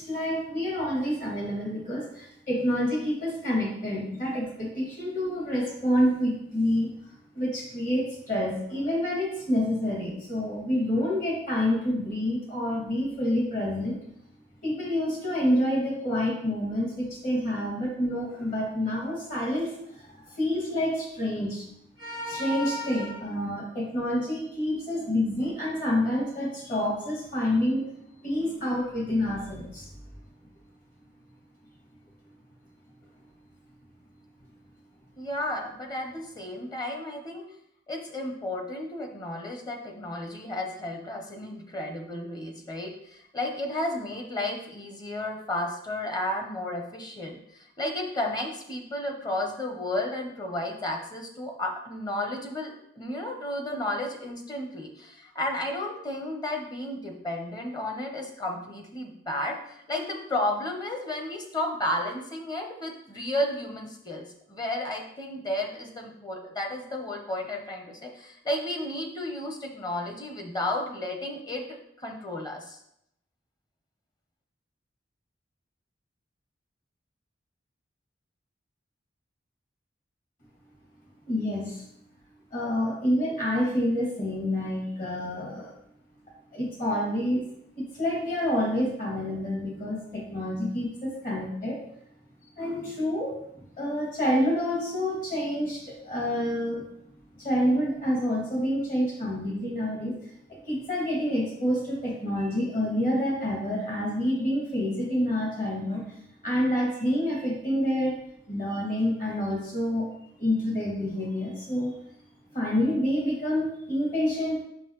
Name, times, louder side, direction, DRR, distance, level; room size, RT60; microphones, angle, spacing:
voice 1, 0.0-6.9 7.3-14.0 14.6-21.7 22.0-27.8 28.2-29.9 81.3-81.8 82.5-85.7 86.5-87.4 87.8-91.8 92.6-96.9 97.4-100.2 100.5-106.0 106.4-108.2 108.5-110.1 110.4-111.9 112.5-114.6, left 1 dB, 50° left, -3 dB, 2.2 m, -28 dB
voice 2, 35.2-37.4 37.9-71.6 72.0-72.8, left 1 dB, 25° left, 2 dB, 0.9 m, -33 dB
5.8 x 5.4 x 3.1 m, 0.74 s
head